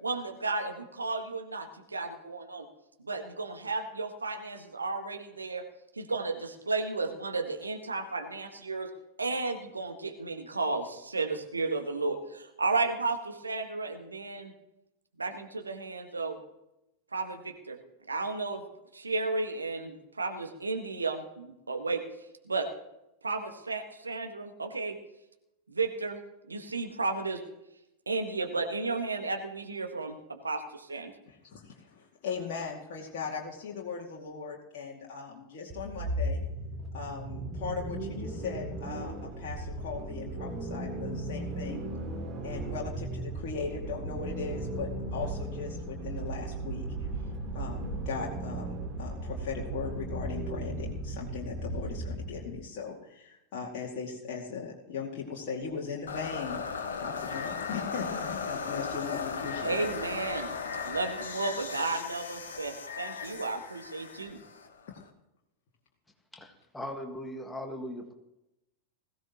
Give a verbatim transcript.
woman of God, if we call you or not, you got it going on. But He's going to have your finances already there. He's going to display you as one of the end-time financiers, and you're going to get many calls, said the Spirit of the Lord. All right, Apostle Sandra, and then back into the hands of Prophet Victor. I don't know if Sherry and Prophet India or wait, but Prophet Sandra, okay, Victor, you see Prophetess India, but in your hand after we hear from Apostle Sandra. Amen. Praise God. I received the word of the Lord, and um, just on Monday, um, part of what you just said, uh, a pastor called me and prophesied the same thing, and relative to the Creator, don't know what it is, but also just within the last week, um, got um, a prophetic word regarding branding, something that the Lord is going to give me. So, uh, as they, as uh, young people say, He was in the vein. Unless you want to appreciate it. Amen. Love you more, but God knows best. Thank you. I appreciate you. Hallelujah. Hallelujah.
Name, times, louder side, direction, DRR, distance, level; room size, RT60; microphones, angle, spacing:
voice 1, 0.0-2.7 3.0-5.6 6.0-8.9 9.2-14.5 15.2-16.4 17.1-17.8 18.1-18.6 18.9-22.0 22.4-22.7 23.2-25.0 25.7-26.2 26.5-27.4 28.1-31.1 59.6-60.5 60.8-64.4, right 3 dB, 80° right, 4 dB, 1.6 m, -33 dB
voice 2, 31.3-36.4 36.9-41.9 42.4-46.8 47.5-56.6 57.0-59.8, left 6 dB, 45° left, -4 dB, 2.3 m, -39 dB
sound 1, 35.7-52.6, right 2 dB, 30° right, 2.5 m, -36 dB
sound 2, 56.1-65.1, left 5 dB, 65° left, 1.4 m, -37 dB
voice 3, 66.3-68.1, left 1 dB, 10° left, 4 dB, 1.7 m, -39 dB
20.0 x 16.0 x 3.0 m, 0.88 s
figure-of-eight pair, 90°, 0 cm